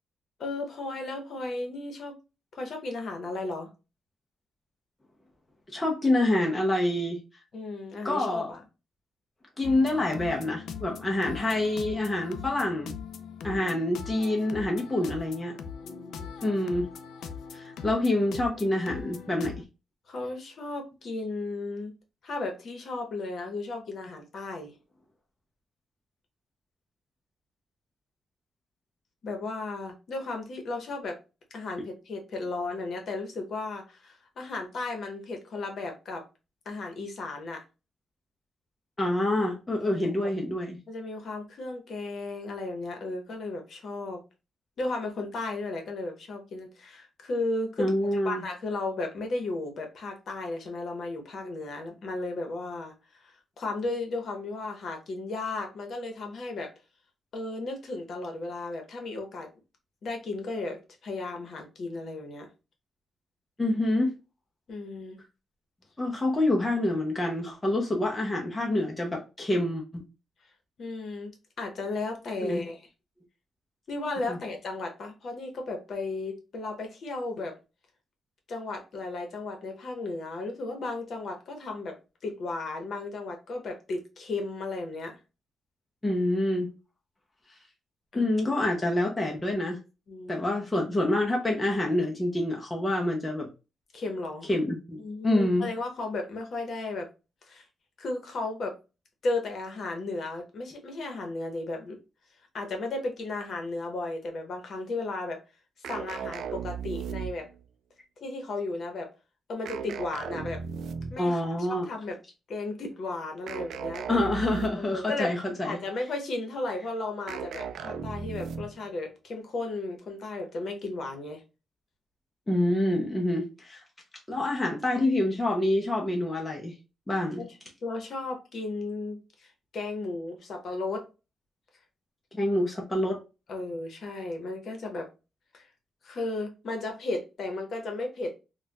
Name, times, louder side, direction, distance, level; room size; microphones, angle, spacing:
voice 1, 0.4-2.2 2.5-3.7 7.5-8.6 15.5-16.3 20.1-21.9 22.2-24.7 29.2-31.2 31.5-36.2 36.7-37.6 39.8-40.3 40.9-44.2 44.8-56.7 57.3-59.5 60.0-62.5 64.7-65.2 70.8-72.9 73.9-77.5 78.5-82.0 82.2-85.2 88.1-88.4 90.1-90.4 93.9-94.5 95.0-97.1 97.4-97.6 98.0-98.7 99.2-102.0 102.5-105.4 105.8-107.5 108.2-109.1 109.5-110.6 111.1-112.2 112.5-114.3 114.8-115.3 115.6-121.4 127.4-127.5 127.8-131.1 133.5-135.1 135.5-135.7 136.0-138.4, left 2 dB, 50° left, 0.9 m, -35 dB
voice 2, 5.7-7.2 8.0-8.5 9.6-13.0 13.4-15.5 16.4-16.9 17.5-19.6 39.0-40.8 47.8-48.4 63.6-64.1 66.0-70.0 72.4-72.6 74.3-74.4 86.0-86.7 88.1-89.8 90.3-93.5 94.5-95.7 111.2-111.9 114.1-115.8 122.5-123.8 124.3-126.7 127.1-127.4 132.4-133.2, left 1 dB, 10° left, 0.5 m, -27 dB
sound 1, 9.6-19.6, left 7 dB, 80° left, 0.4 m, -41 dB
sound 2, 105.8-107.6 109.7-111.3 113.5-115.0 117.3-118.9, right 7 dB, 65° right, 0.3 m, -36 dB
4.2 x 2.2 x 2.2 m
cardioid pair, 160°, 0 cm